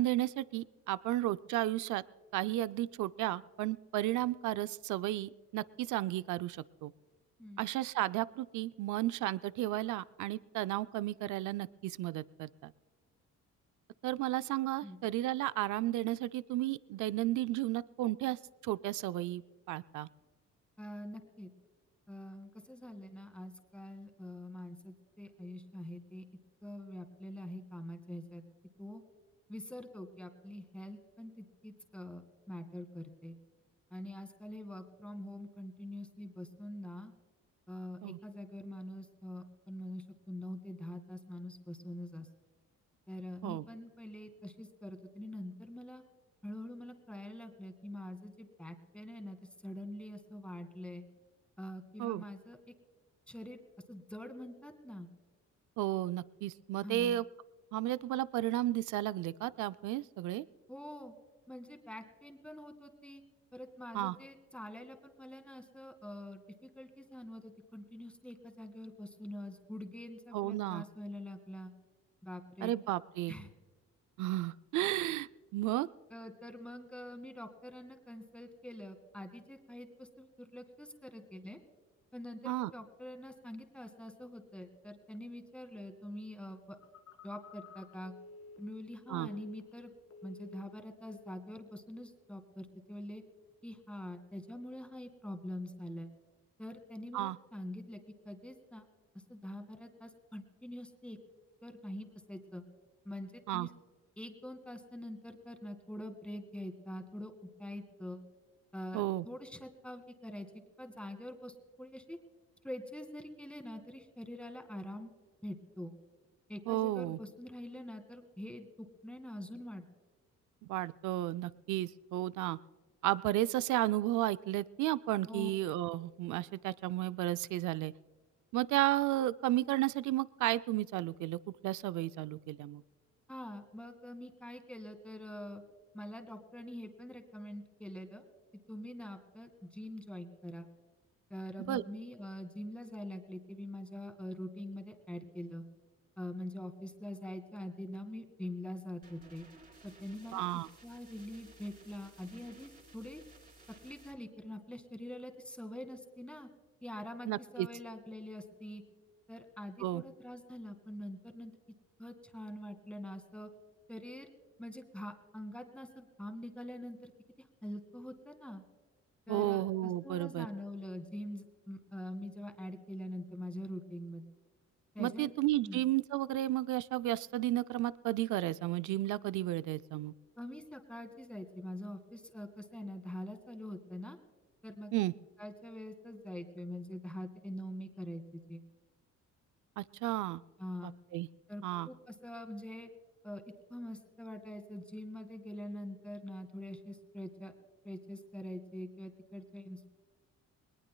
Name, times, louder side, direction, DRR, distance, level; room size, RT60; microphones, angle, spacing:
voice 1, 0.0-2.0 2.3-6.9 7.6-12.7 14.0-19.4 19.7-20.1 38.0-38.2 43.4-43.6 52.0-52.2 55.8-57.2 57.7-60.4 63.9-64.2 70.3-70.8 72.6-73.3 74.2-75.9 82.4-82.7 89.1-89.3 97.1-97.4 103.5-103.7 108.9-109.3 116.7-117.2 120.7-122.6 123.0-127.9 128.5-132.8 141.7-141.8 150.3-150.7 157.3-157.7 159.8-160.0 169.3-170.5 175.0-180.1 184.9-185.1 189.8-190.4 190.8-191.3 191.6-191.9, right 15 dB, 75° right, 15 dB, 0.5 m, -33 dB
voice 2, 20.8-21.5 22.1-26.2 26.6-28.4 28.8-29.0 29.5-33.4 33.9-37.1 37.7-42.3 43.1-46.0 46.4-51.1 51.6-52.6 53.3-53.6 53.9-55.1 56.8-57.2 60.7-61.1 61.5-63.2 63.5-71.7 72.2-72.7 73.3-73.5 76.1-81.6 82.1-86.8 87.2-88.2 88.6-89.9 90.2-93.2 93.6-96.1 96.6-98.0 98.2-98.9 99.3-101.2 101.6-102.6 103.1-103.7 104.2-107.3 107.6-108.2 108.7-110.5 110.8-112.2 112.6-115.1 115.4-115.9 116.5-119.8 125.3-125.5 133.3-135.6 135.9-138.2 138.7-140.7 141.3-145.6 146.2-149.5 149.8-150.4 150.8-153.2 153.8-156.5 156.8-158.8 159.3-161.5 162.0-163.5 163.9-164.3 164.6-167.1 167.4-168.6 169.3-174.2 174.9-175.3 175.6-175.8 180.4-184.2 184.6-184.9 185.4-188.6 190.6-190.9 191.5-192.9 193.2-193.4 193.7-197.5 197.8-199.9, left 1 dB, 5° left, 6 dB, 2.1 m, -45 dB
Telephone, 86.8-89.9 90.1-90.8 91.1-91.4, left 4 dB, 80° left, 1.9 m, -53 dB
sound 1, 149.0-154.1, right 2 dB, 30° right, 3.3 m, -58 dB
21.5 x 19.5 x 2.3 m, 1.4 s
cardioid pair, 90°, 30 cm